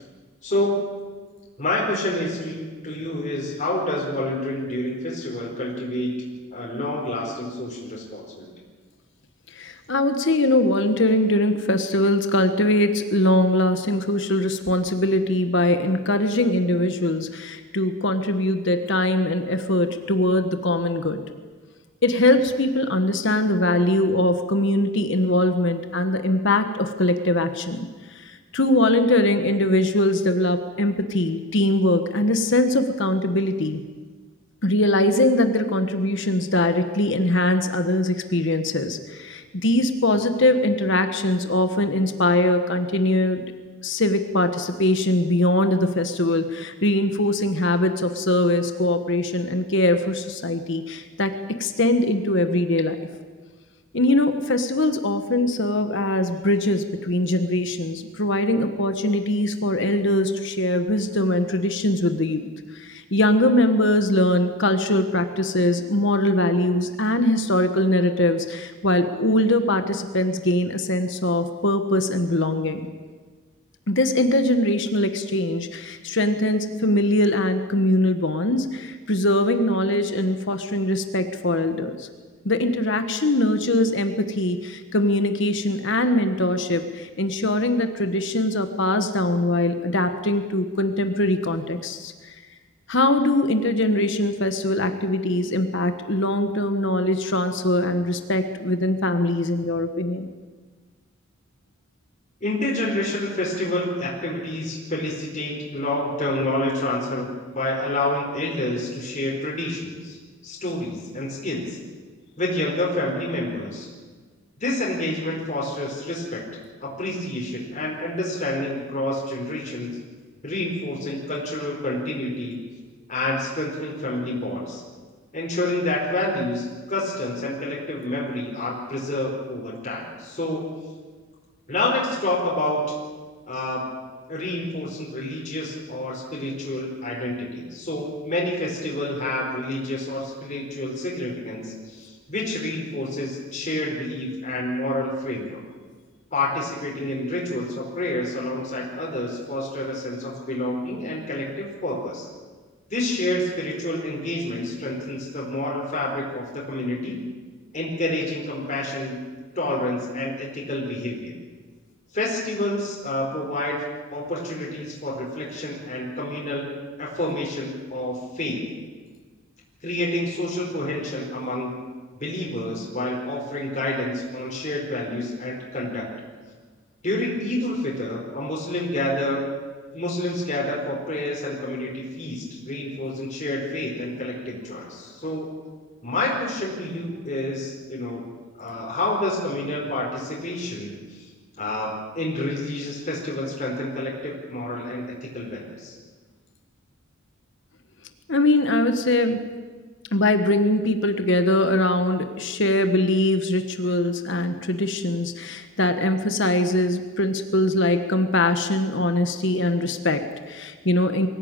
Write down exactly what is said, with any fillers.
So, my question is to you is how does volunteering during festival cultivate a long-lasting social responsibility? I would say, you know, volunteering during festivals cultivates long lasting social responsibility by encouraging individuals to contribute their time and effort toward the common good. It helps people understand the value of community involvement and the impact of collective action. Through volunteering, individuals develop empathy, teamwork, and a sense of accountability, realizing that their contributions directly enhance others' experiences. These positive interactions often inspire continued civic participation beyond the festival, reinforcing habits of service, cooperation, and care for society that extend into everyday life. And you know, festivals often serve as bridges between generations, providing opportunities for elders to share wisdom and traditions with the youth. Younger members learn cultural practices, moral values, and historical narratives, while older participants gain a sense of purpose and belonging. This intergenerational exchange strengthens familial and communal bonds, preserving knowledge and fostering respect for elders. The interaction nurtures empathy, communication, and mentorship, ensuring that traditions are passed down while adapting to contemporary contexts. How do intergenerational festival activities impact long term knowledge transfer and respect within families, in your opinion? Intergenerational festival activities facilitate long-term knowledge transfer by allowing elders to share traditions, stories, and skills with younger family members. This engagement fosters respect, appreciation, and understanding across generations, reinforcing cultural continuity and strengthening family bonds, ensuring that values, customs, and collective memory are preserved over time. So, now let's talk about uh, reinforcing religious or spiritual identity. So many festivals have religious or spiritual significance, which reinforces shared belief and moral framework. Participating in rituals or prayers alongside others foster a sense of belonging and collective purpose. This shared spiritual engagement strengthens the moral fabric of the community, encouraging compassion, tolerance, and ethical behavior. Festivals uh, provide opportunities for reflection and communal affirmation of faith, creating social cohesion among believers while offering guidance on shared values and conduct. During Eid ul-Fitr, a Muslim gather Muslims gather for prayers and community feast, reinforcing shared faith and collective joy. So, my question to you is, you know, uh, how does communal participation uh, in religious festivals strengthen collective moral and ethical values? I mean, I would say by bringing people together around shared beliefs, rituals, and traditions that emphasizes principles like compassion, honesty, and respect. You know,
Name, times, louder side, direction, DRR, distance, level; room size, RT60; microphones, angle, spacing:
voice 1, 0.4-0.8 1.6-6.2 6.5-8.5 102.4-110.2 110.4-111.8 112.4-113.9 114.6-116.4 116.8-120.0 120.4-122.6 123.1-124.8 125.3-130.7 131.7-132.9 133.5-133.8 134.3-145.6 146.3-152.3 152.9-157.2 157.7-159.2 159.5-161.4 162.1-163.8 164.1-166.7 167.0-168.6 169.8-171.8 172.2-176.0 177.0-179.4 179.9-185.5 186.0-188.2 188.6-191.3 191.6-196.0, left 1 dB, 35° left, -3 dB, 4.8 m, -28 dB
voice 2, 9.5-21.2 22.0-33.8 34.6-43.4 43.8-51.3 51.6-53.0 53.9-62.4 62.7-72.8 73.9-82.1 82.4-92.3 92.9-100.3 198.3-199.4 200.1-211.3, left 1 dB, 60° left, 8 dB, 1.4 m, -22 dB
24.0 x 16.5 x 9.0 m, 1.4 s
head